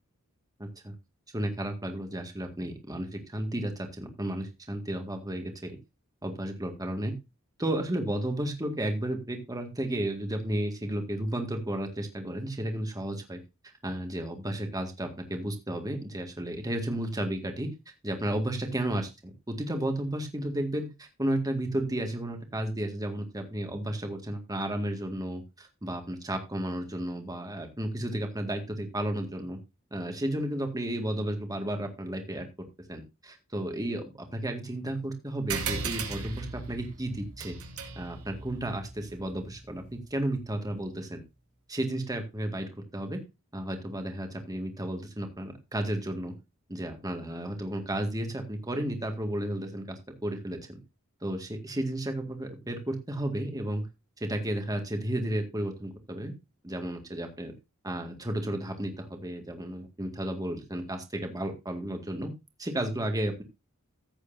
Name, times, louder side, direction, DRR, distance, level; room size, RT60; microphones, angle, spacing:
voice 1, 0.6-1.0 1.3-5.8 6.2-7.1 7.6-13.4 13.8-29.6 29.9-32.4 32.9-37.6 38.0-41.2 41.7-43.2 43.5-46.3 46.7-50.8 51.2-53.8 54.2-56.3 56.6-57.5 57.8-62.3 62.6-63.4, right 1 dB, 15° right, 4 dB, 1.9 m, -33 dB
sound 1, 35.5-40.4, right 5 dB, 85° right, 1.9 m, -38 dB
15.5 x 8.2 x 2.7 m, 0.24 s
head